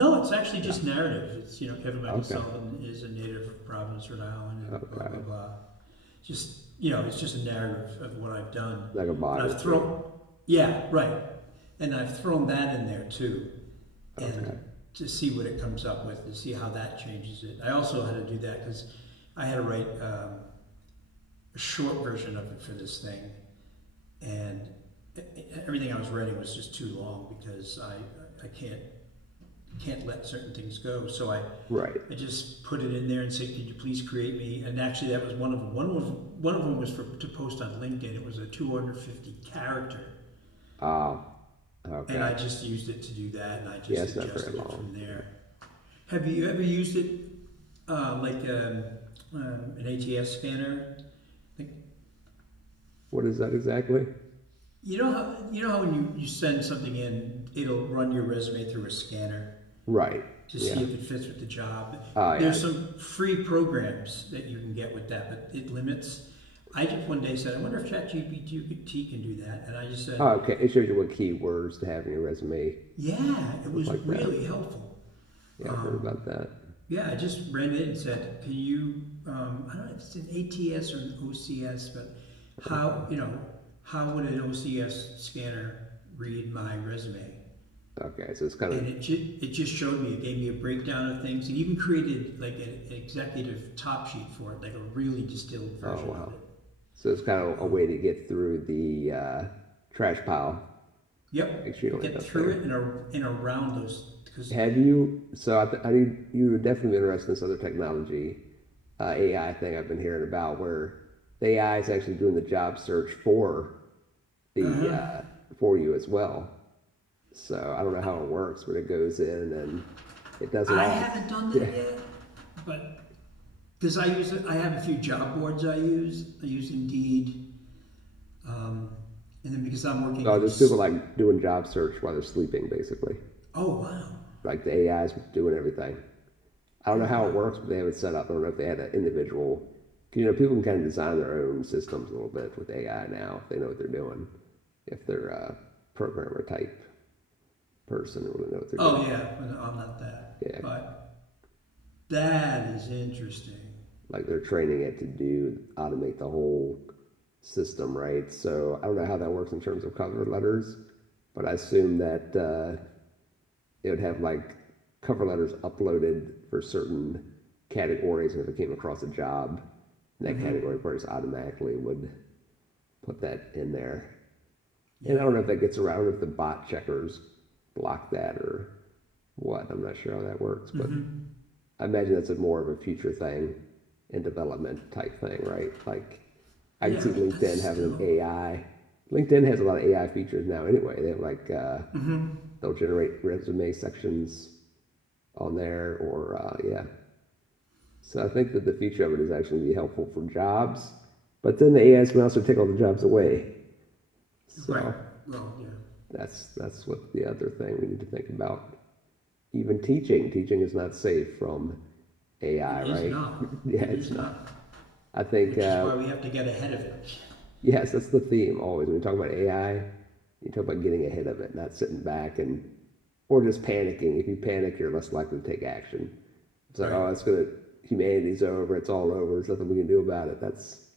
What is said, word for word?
No, it's actually just yeah. narrative. It's, you know, Kevin Michael okay. Sullivan is a native of Providence, Rhode Island, and okay. blah, blah, blah. Just, you know, it's just a narrative of what I've done. Like a body. And I've thrown, yeah, right. And I've thrown that in there too. And okay. to see what it comes up with, to see how that changes it. I also had to do that because I had to write um, a short version of it for this thing. And everything I was writing was just too long because I, I can't, can't let certain things go. So I, right. I just put it in there and said, could you please create me? And actually that was one of them. One of them, one of them was for, to post on LinkedIn. It was a two hundred fifty character. Um, okay. And I just used it to do that, and I just yeah, adjusted it from there. Have you ever used it uh, like um, um, an A T S scanner? Like, what is that exactly? You know how you know how when you, you send something in, it'll run your resume through a scanner. Right. To yeah. see if it fits with the job. Uh, There's yeah. some free programs that you can get with that, but it limits. I just one day said, I wonder if ChatGPT can do that, and I just said, oh, okay. It shows you what keywords to have in your resume. Yeah, it was like really that. helpful. Yeah, I heard um, about that. Yeah, I just ran it and said, can you? Um, I don't know if it's an A T S or an O C S, but how you know how would an O C S scanner read my resume? Okay, so it's kind of... And it, ju it just showed me, it gave me a breakdown of things. It even created like an executive top sheet for it, like a really distilled version oh, wow. of it. So it's kind of a way to get through the uh, trash pile. Yep, get through there. it and, a, and around those. Have you, so I, th I think you would definitely be interested in this other technology, uh, A I thing I've been hearing about, where the A I is actually doing the job search for, the, uh-huh. uh, for you as well. So I don't know how it works, but it goes in and it does it all. I haven't done that yeah. yet, but because I use it, I have a few job boards I use. I use Indeed, um, and then because I'm working. Oh, there's people like doing job search while they're sleeping, basically. Oh wow! Like the A I's doing everything. I don't know how it works, but they have it set up. I don't know if they had an individual. You know, people can kind of design their own systems a little bit with A I now if they know what they're doing. If they're a programmer type person who really know what they're oh, doing. Oh yeah, I'm not that. Yeah. But that is interesting. Like they're training it to do automate the whole system, right? So I don't know how that works in terms of cover letters, but I assume that uh, it would have like cover letters uploaded for certain categories, and if it came across a job in that mm-hmm. category, person automatically would put that in there. Yeah. And I don't know if that gets around, I don't know if the bot checkers block that or what. I'm not sure how that works, but mm-hmm. I imagine that's a more of a future thing and development type thing, right? Like I can yeah, see LinkedIn having cool. an A I. LinkedIn has a lot of A I features now anyway. They have like, uh, mm-hmm. they'll generate resume sections on there or, uh, yeah. So I think that the future of it is actually be helpful for jobs, but then the A Is can also take all the jobs away. So right. Well, yeah. That's, that's what the other thing we need to think about. Even teaching. Teaching is not safe from A I, it right? It's not. yeah, it it's not. not. I think... Which uh, is why we have to get ahead of it. Yes, that's the theme always. When we talk about A I, you talk about getting ahead of it, not sitting back and... Or just panicking. If you panic, you're less likely to take action. It's like, right. oh, it's going to... Humanity's over. It's all over. There's nothing we can do about it. That's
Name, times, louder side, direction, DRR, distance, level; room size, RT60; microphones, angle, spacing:
voice 1, 0.0-5.5 6.2-6.5 6.8-8.9 9.3-9.9 10.5-11.2 11.8-13.5 14.2-14.6 14.9-20.4 21.5-23.3 24.2-24.7 25.2-28.8 29.7-31.5 32.1-40.1 42.1-45.3 45.6-45.7 46.1-47.1 47.9-48.9 49.3-50.8 51.6-51.7 54.8-59.4 60.5-66.2 66.7-70.2 73.0-74.9 75.6-76.1 76.9-82.1 82.6-83.4 83.9-85.7 86.1-87.3 88.7-96.4 97.6-97.7 101.3-101.6 102.0-104.0 104.3-104.6 114.6-115.0 118.0-118.1 119.7-120.4 120.7-122.8 123.8-127.4 128.4-129.0 129.4-130.7 133.5-134.2 136.9-137.3 148.8-150.3 150.6-150.9 152.1-153.7 170.2-170.6 175.0-175.3 180.7-181.0 186.8-188.0 191.9-192.3 204.6-204.9 205.3-205.8 212.7-213.4 213.8-214.8 215.4-217.4 226.8-227.0, right 1 dB, 35° right, 0 dB, 3.7 m, -31 dB
voice 2, 2.1-2.5 4.7-5.2 8.9-9.8 14.2-14.6 31.7-32.1 40.8-41.2 41.8-42.3 43.9-44.9 53.1-54.1 59.9-60.2 60.6-60.9 62.1-62.6 70.2-72.8 73.7-74.2 75.6-76.5 82.7-82.8 88.0-88.9 95.8-96.3 97.0-99.5 99.9-100.6 101.8-102.6 104.5-108.4 109.0-110.9 111.4-113.7 114.6-115.2 115.6-116.5 117.3-119.8 120.4-121.0 121.5-121.7 130.2-133.2 134.4-136.0 136.8-139.6 140.1-144.3 144.9-145.6 146.0-146.9 147.9-148.8 150.4-150.6 154.1-156.8 157.4-160.7 161.3-162.9 163.8-164.4 165.0-167.2 167.7-169.6 170.2-172.2 173.1-174.1 175.0-177.2 177.8-178.7 179.4-180.9 181.8-183.5 184.1-186.0 186.8-188.6 189.1-191.9 192.6-194.5 195.4-196.9 198.0-200.9 201.4-203.5 204.5-204.9 206.1-208.6 209.5-211.8 212.4-214.3 215.1-215.9 217.6-219.9 220.4-222.6 223.3-226.1 226.7-227.5 227.8-230.8, right 1 dB, 10° right, 5 dB, 0.6 m, -27 dB
24.0 x 19.0 x 2.3 m, 0.90 s
wide cardioid pair, 55°, 44 cm